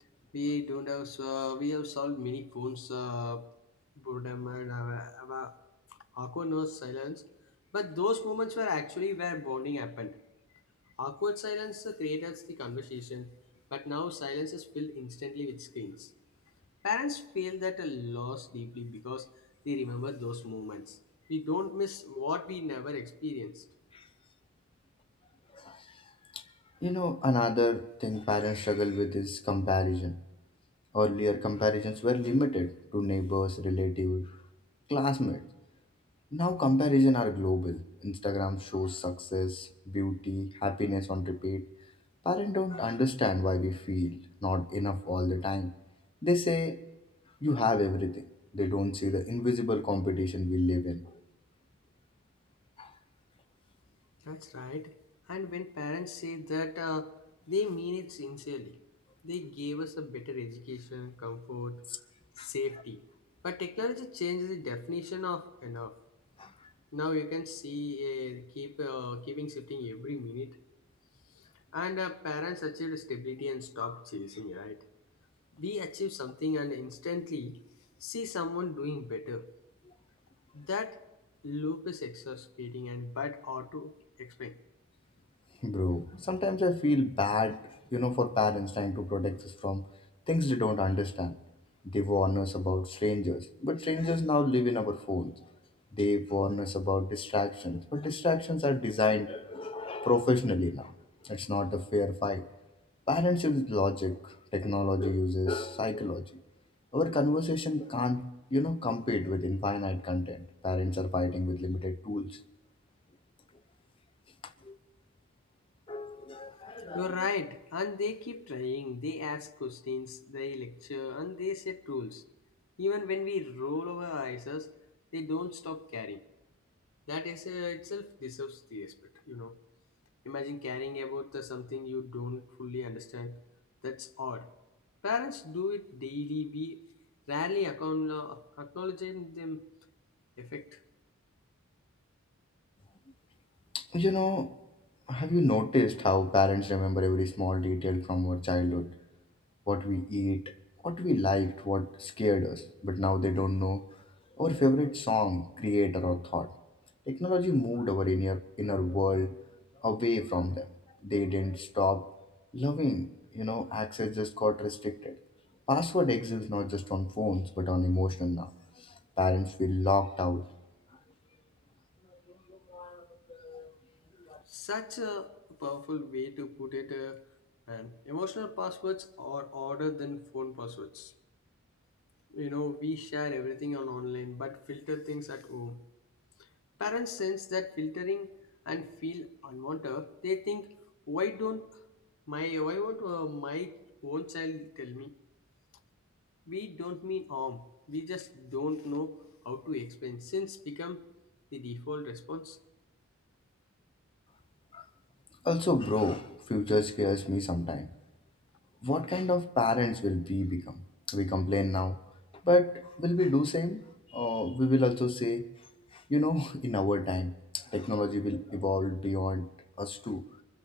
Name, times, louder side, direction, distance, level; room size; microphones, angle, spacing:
voice 1, 0.3-3.5 4.0-5.5 6.1-7.2 7.7-10.2 11.0-13.4 13.7-16.1 16.8-19.3 19.6-21.0 21.3-23.6 54.2-54.9 55.3-57.1 57.5-58.8 59.2-61.8 62.4-63.0 63.4-66.0 66.9-70.6 71.7-74.8 75.6-77.6 78.0-79.5 80.5-81.0 81.4-83.9 84.2-84.6 116.9-122.2 122.8-124.7 125.1-126.2 127.1-128.9 129.3-129.6 130.2-133.4 133.8-134.5 135.0-136.8 137.3-139.6 140.4-140.8 174.5-175.3 175.6-177.2 177.7-181.1 182.3-185.8 186.8-188.3 188.7-190.7 191.1-191.8 192.3-195.1 196.5-199.2 199.4-201.1 201.5-202.6, left 4 dB, 80° left, 0.7 m, -35 dB
voice 2, 25.5-25.9 26.3-26.4 26.8-30.2 30.9-34.3 34.9-35.4 36.3-41.7 42.2-45.7 46.2-46.8 47.4-48.3 48.5-51.1 52.8-52.9 62.4-62.5 66.4-66.5 73.8-73.9 85.6-89.8 90.3-91.4 91.8-95.3 95.9-100.9 101.2-102.5 103.1-106.4 106.9-112.4 114.4-114.8 115.9-117.1 143.7-144.5 145.1-149.0 149.7-150.5 150.8-153.8 154.4-156.5 157.1-159.4 159.8-160.7 161.0-162.1 162.5-165.2 165.7-170.5 172.5-173.8 174.3-174.4 204.7-204.8 205.4-207.9 208.8-210.8 211.1-212.0 212.4-213.8 214.1-215.4 215.9-219.5 219.8-220.2, left 2 dB, 25° left, 0.6 m, -29 dB
23.0 x 7.8 x 7.2 m
head